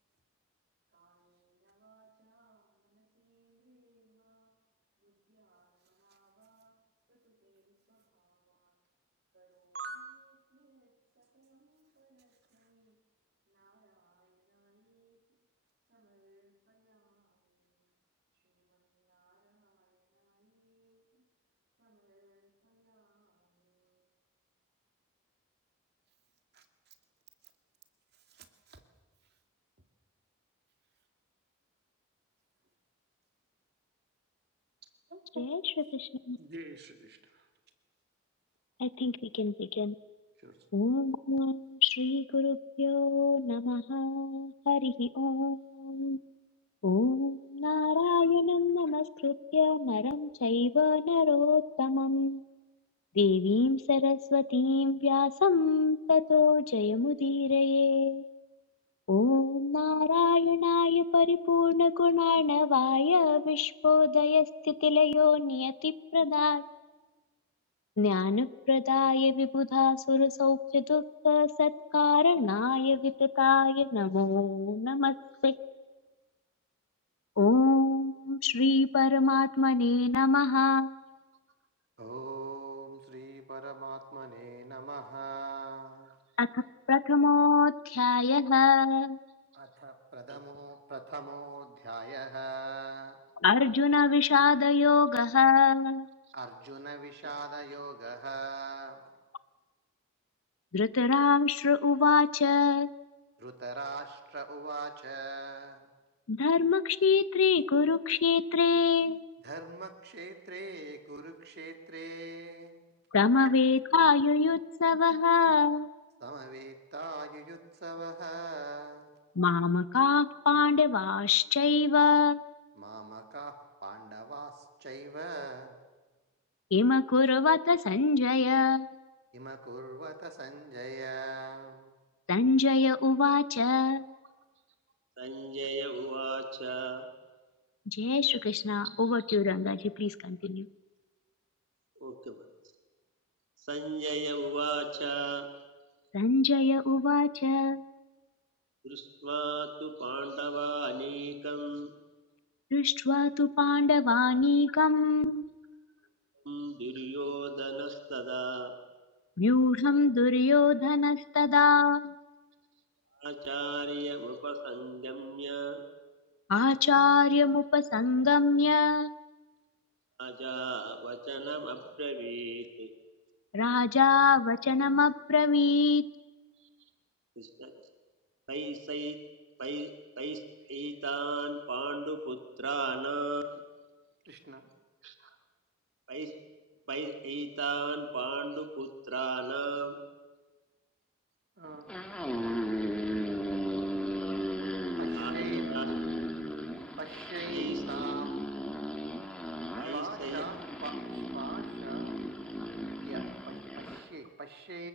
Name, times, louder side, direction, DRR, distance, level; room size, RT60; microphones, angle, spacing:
voice 1, 0.9-1.4 1.7-2.6 2.9-4.5 5.3-5.7 6.0-6.8 7.1-8.3 9.3-12.9 13.6-15.2 15.9-17.2 19.1-20.0 20.4-21.0 21.8-23.3 26.5-26.6 28.3-28.8 35.1-35.2 36.3-37.5 40.4-40.6 82.0-86.1 89.5-93.2 96.3-99.0 103.4-105.9 109.4-112.9 113.4-113.7 116.2-119.1 122.8-125.8 129.3-131.9 184.3-184.7 191.6-191.9 195.0-195.6 197.0-198.3 199.9-202.2 203.0-204.9, right 3 dB, 50° right, 6 dB, 2.4 m, -43 dB
voice 2, 35.4-36.4 38.8-39.9 40.7-46.2 46.8-52.4 53.1-58.3 59.1-66.6 68.0-75.1 75.4-75.5 77.4-81.0 86.4-86.6 86.9-89.2 93.4-96.1 100.7-102.9 106.3-109.2 113.1-115.9 119.4-122.4 126.7-128.9 132.3-134.0 137.9-140.7 146.1-147.8 152.7-155.4 159.4-162.1 166.5-169.1 173.5-176.0, left 5 dB, 85° left, 16 dB, 0.7 m, -25 dB
voice 3, 135.2-137.1 142.0-142.5 143.6-145.5 148.8-151.9 156.5-158.7 163.1-165.8 170.2-172.9 177.4-177.7 178.5-179.2 179.6-179.9 180.2-183.6 185.0-185.1 186.1-186.4 186.9-190.0 195.2-195.9 197.5-198.1 199.8-200.4, right 3 dB, 65° right, 6 dB, 2.0 m, -35 dB
sound 1, 191.7-204.1, equal, 5° left, 1.6 m, -36 dB
27.0 x 19.5 x 8.0 m, 1.3 s
head